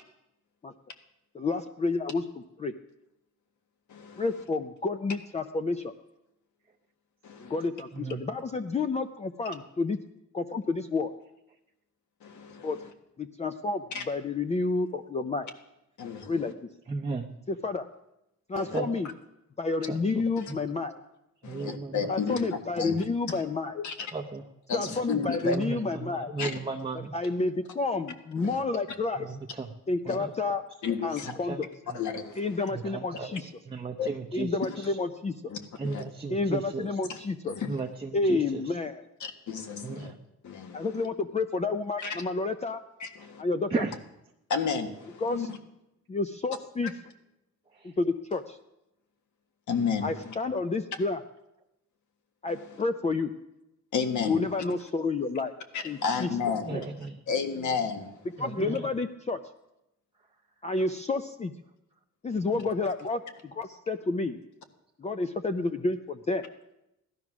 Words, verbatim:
Master, the last prayer I want to pray. Pray for godly transformation. Godly transformation. The Bible says, do not conform to this, conform to this world, but be transformed by the renewal of your mind. And pray like this. Amen. Say, Father, transform me by your renewal my mind. Transform me by renewal my mind. Transform me by renewal my mind. That I may become more like Christ in character and conduct. In the mighty name of Jesus. In the mighty name of Jesus. In the mighty name of Jesus. Amen. I simply want to pray for that woman, Mama Loretta, and your daughter. Amen. Because you so fit into the church. Amen. I stand on this ground. I pray for you. Amen. You will never know sorrow in your life. In Amen. Amen. Because you never did church and you sow seed. This is what God said. God, God said to me. God instructed me to be doing for them.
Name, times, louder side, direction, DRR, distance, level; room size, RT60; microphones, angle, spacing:
voice 1, 1.3-2.2 2.6-2.7 4.2-5.9 7.4-10.0 10.3-11.1 12.6-12.8 13.2-15.5 16.3-16.7 17.5-17.9 18.5-19.1 19.6-21.0 22.1-23.9 24.7-26.3 27.1-29.3 29.9-30.6 31.0-31.7 32.4-33.5 34.3-35.3 36.3-37.5 38.1-39.0 40.7-42.8 43.4-43.8 45.2-45.5 46.1-46.9 47.8-48.6 50.0-51.2 52.4-53.3 54.2-55.5 55.8-56.3 56.7-56.8 58.4-59.4 60.6-61.5 62.2-64.4 65.0-66.4, left 3 dB, 20° left, 8 dB, 0.5 m, -30 dB
voice 2, 3.9-4.3 7.2-7.7 12.2-12.9 13.9-14.0 16.0-16.5 18.6-18.8 21.4-23.0 23.3-23.4 23.8-24.1 24.7-25.6 26.4-26.5 28.4-28.6 30.1-30.2 30.8-31.3 31.9-32.7 34.0-34.1 34.7-34.8 35.5-36.0 37.1-37.2 37.4-37.7 39.2-40.1 40.4-41.1 42.0-42.2 43.0-43.4 44.5-45.6 46.8-46.9 49.7-50.4 52.5-52.8 53.9-54.5 55.7-56.9 57.3-58.2 62.5-62.6, left 6 dB, 65° left, 6 dB, 1.7 m, -32 dB
voice 3, 7.9-8.2 16.9-17.3 18.7-18.9 19.9-20.0 20.5-20.6 21.4-22.1 24.1-24.4 25.1-27.2 29.2-29.7 30.1-30.3 31.5-32.0 32.7-33.3 33.7-35.0 35.8-36.9 37.6-38.6 39.8-40.2 43.7-43.9 47.7-47.9 56.6-57.2 58.4-58.9, right 4 dB, 15° right, 2 dB, 0.7 m, -35 dB
16.5 x 12.5 x 6.0 m, 0.88 s
cardioid pair, 155°, 32 cm